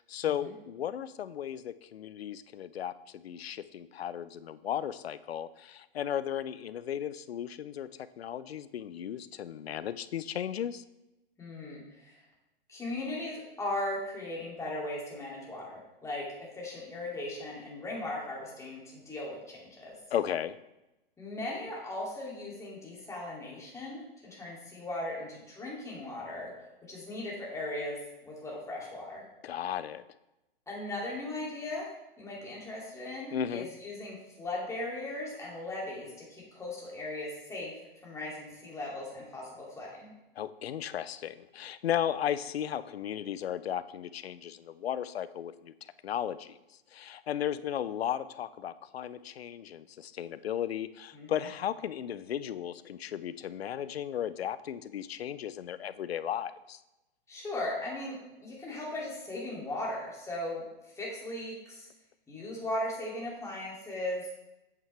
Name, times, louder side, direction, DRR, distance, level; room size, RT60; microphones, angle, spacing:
voice 1, 0.0-7.9 8.2-10.8 20.1-20.6 29.4-30.0 33.3-33.7 40.4-45.7 46.0-46.6 46.9-56.8, left 10 dB, 90° left, 15 dB, 0.5 m, -35 dB
voice 2, 11.4-12.2 12.7-16.2 16.6-20.0 21.2-26.5 26.9-28.0 28.2-29.2 30.7-31.9 32.2-37.7 38.0-40.1 51.1-51.5 57.3-60.6 60.9-61.9 62.3-64.3, left 1 dB, 10° left, -4 dB, 2.6 m, -38 dB
8.3 x 7.2 x 3.3 m, 0.95 s
hypercardioid pair, 130°, 30 cm